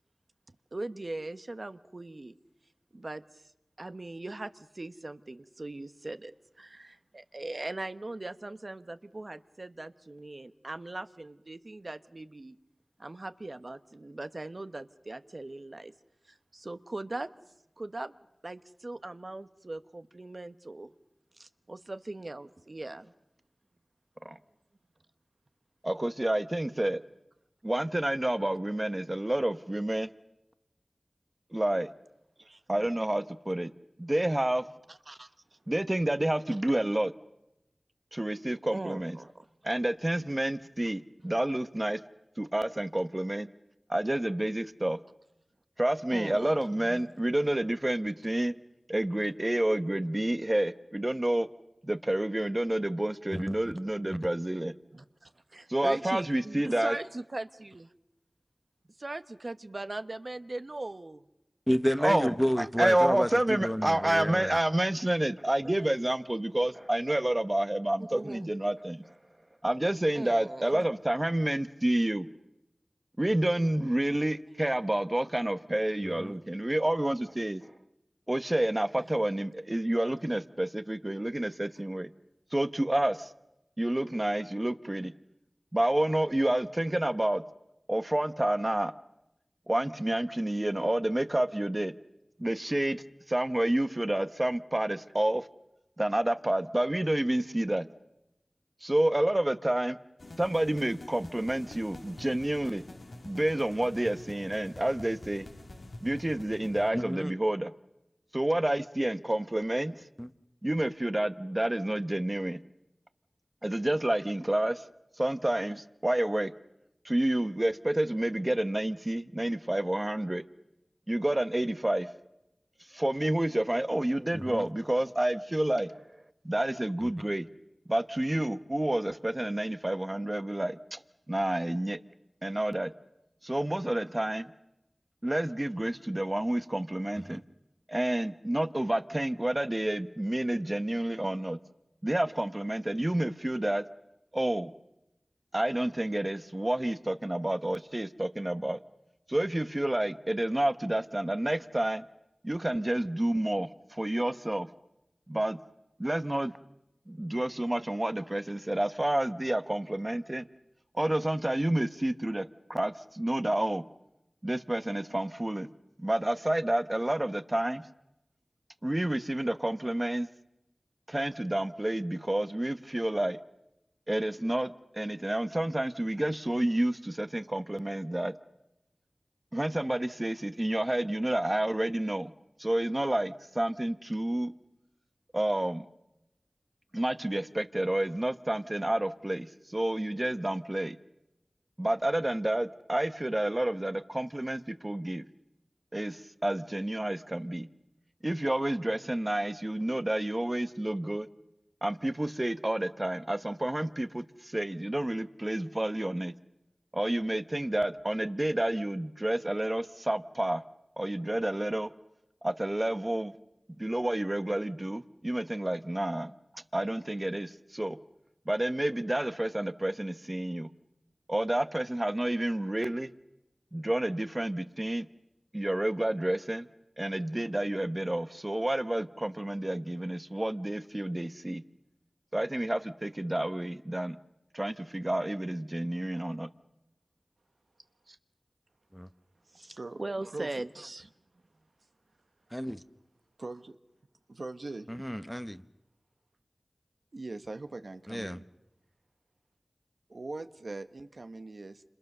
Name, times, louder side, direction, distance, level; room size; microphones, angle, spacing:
voice 1, 0.7-2.3 2.9-3.2 3.8-12.6 13.0-15.9 16.3-17.3 17.8-18.2 18.4-20.9 21.4-23.1 32.4-32.9 34.9-35.6 38.7-39.3 46.1-47.1 54.9-57.9 59.0-61.2 65.8-65.9 68.0-68.5 70.1-70.9 239.5-241.1, right 2 dB, 55° right, 1.2 m, -40 dB
voice 2, 25.8-27.0 27.6-30.1 31.5-31.9 32.7-33.7 34.0-34.6 35.7-37.1 38.1-39.2 39.6-42.0 42.4-43.5 43.9-45.0 45.8-48.5 48.9-51.5 51.8-54.7 55.7-56.9 62.0-69.1 69.6-72.3 73.2-77.7 78.3-82.1 82.5-83.3 83.8-85.1 85.7-87.4 87.9-88.9 89.7-91.9 92.4-95.5 96.0-97.8 98.8-100.0 100.4-102.8 103.2-105.5 106.0-107.7 108.3-109.9 110.6-112.6 113.6-114.8 115.2-116.5 117.0-120.4 121.1-122.1 122.9-126.1 126.4-127.5 127.9-131.0 131.3-132.0 132.4-132.9 133.4-134.5 135.2-137.4 137.9-141.6 142.0-143.8 144.3-144.7 145.5-148.8 149.3-152.0 152.4-154.7 155.3-155.6 156.0-156.5 157.1-160.5 160.9-163.8 164.4-165.7 166.0-167.8 168.8-170.3 171.1-173.4 174.1-178.3 179.5-182.3 182.6-184.5 185.3-185.9 186.9-191.0 191.8-195.2 195.9-197.7 198.2-201.3 201.8-206.3 206.9-210.6 211.0-211.9 212.4-213.3 213.7-218.0 218.5-220.7 221.3-223.1 223.7-225.1 225.5-226.7 227.0-231.6 232.3-234.2 234.5-236.5, right 1 dB, 30° right, 1.0 m, -29 dB
voice 3, 61.7-64.6 76.0-76.4 106.9-107.3 110.2-110.3 124.3-124.7 127.0-127.1 137.3-137.4 238.9-239.1 242.5-242.8 244.9-245.6 248.1-248.4, equal, 5° left, 1.1 m, -31 dB
sound 1, 100.2-106.9, left 2 dB, 85° left, 1.8 m, -47 dB
voice 4, 239.5-240.5 243.4-243.6 244.3-244.9 247.1-248.5 250.1-251.9, right 2 dB, 85° right, 1.4 m, -41 dB
29.5 x 27.0 x 6.8 m
wide cardioid pair, 60°, 0 cm